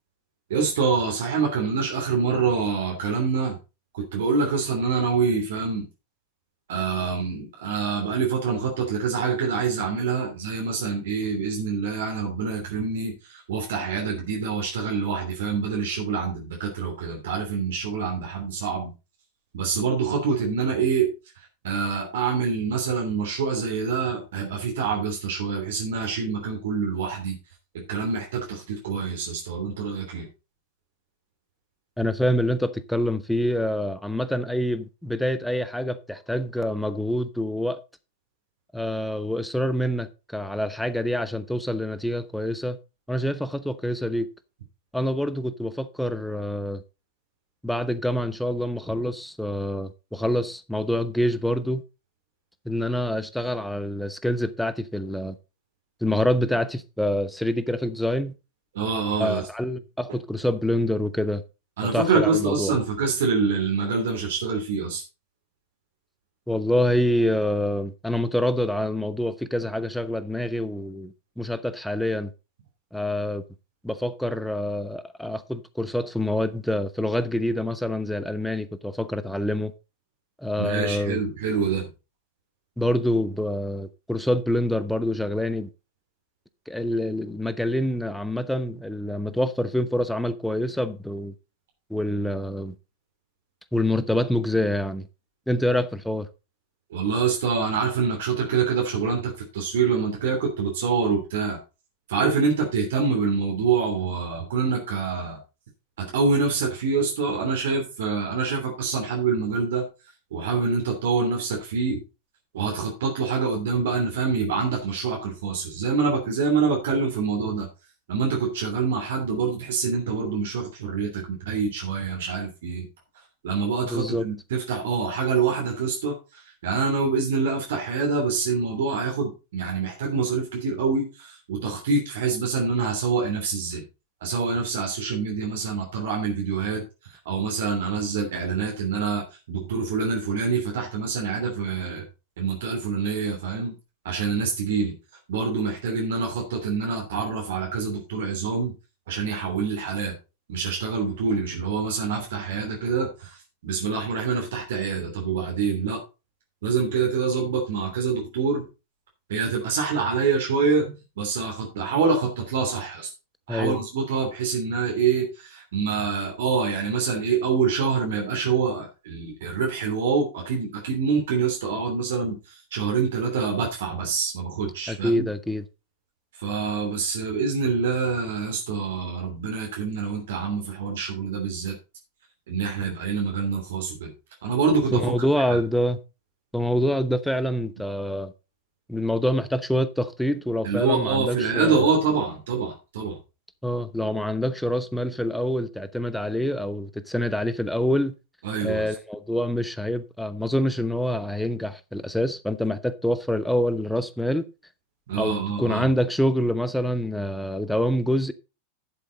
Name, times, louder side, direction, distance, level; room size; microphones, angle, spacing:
voice 1, 0.5-3.6 3.9-5.9 6.7-18.9 19.5-21.1 21.6-27.4 27.7-30.3 58.7-59.4 61.8-65.0 80.6-81.9 96.9-101.6 102.1-105.4 106.0-109.8 110.3-112.0 112.5-117.7 118.1-122.9 123.4-126.1 126.6-133.8 134.2-136.8 137.2-142.0 142.4-143.7 144.0-144.9 145.3-148.7 149.1-150.1 150.5-153.3 153.6-156.0 156.6-158.6 159.3-163.1 163.5-175.3 176.4-181.8 182.5-184.1 184.4-185.1 185.5-185.6 190.6-193.2 198.4-198.8 205.1-205.9, right 5 dB, 60° right, 3.0 m, -26 dB
voice 2, 32.0-37.8 38.7-42.8 43.1-44.3 44.9-46.8 47.6-51.8 52.6-55.4 56.0-58.3 59.2-61.4 61.9-62.8 66.5-72.3 72.9-73.4 73.8-79.7 80.4-81.2 82.8-85.7 86.7-91.3 91.9-92.7 93.7-95.1 95.5-96.3 123.9-124.3 163.5-163.8 174.9-175.6 184.9-186.0 186.5-188.3 188.9-191.8 193.6-198.1 198.6-204.4 205.2-208.3, left 1 dB, ahead, 1.0 m, -26 dB
11.5 x 7.4 x 4.0 m
figure-of-eight pair, 90°, 0 cm